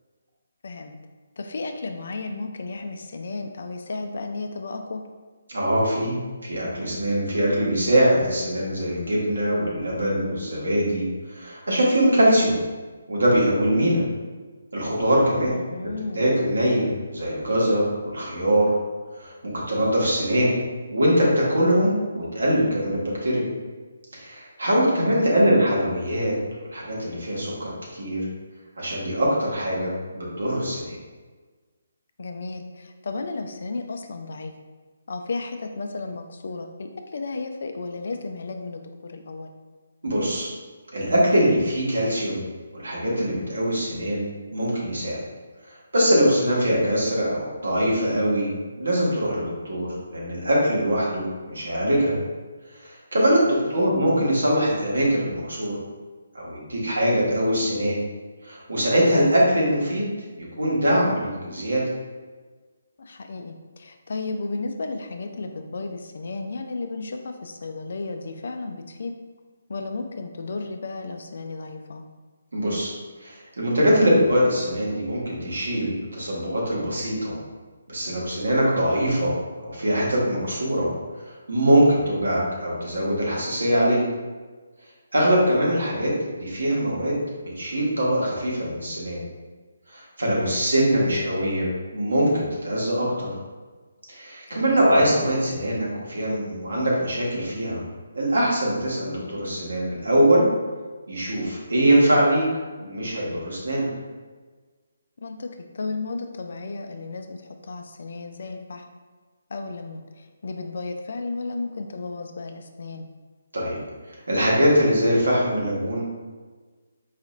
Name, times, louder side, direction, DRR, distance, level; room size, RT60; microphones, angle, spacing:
voice 1, 0.6-1.0 1.4-5.0 15.5-16.3 24.8-25.6 32.2-34.5 35.1-39.5 53.6-54.0 63.0-69.1 69.7-72.0 85.2-85.5 94.5-94.8 105.2-108.9 109.5-113.1, left 3 dB, 60° left, 6 dB, 0.4 m, -34 dB
voice 2, 5.5-6.1 6.4-12.6 13.1-14.0 14.7-15.5 16.1-18.7 19.2-20.6 20.9-23.4 24.1-26.3 26.7-28.3 28.8-31.0 40.0-40.5 40.9-42.4 42.7-45.2 45.7-52.2 52.7-55.8 56.3-58.0 58.4-60.1 60.4-61.8 72.5-72.9 73.2-77.4 77.9-79.3 79.6-80.9 81.2-84.0 85.1-87.1 87.4-89.2 89.9-93.3 94.1-97.8 98.1-100.4 101.1-102.4 102.8-103.9 113.5-113.8 114.3-116.0, equal, 70° right, -5 dB, 1.4 m, -22 dB
4.8 x 2.9 x 2.4 m, 1.4 s
figure-of-eight pair, 145°, 0 cm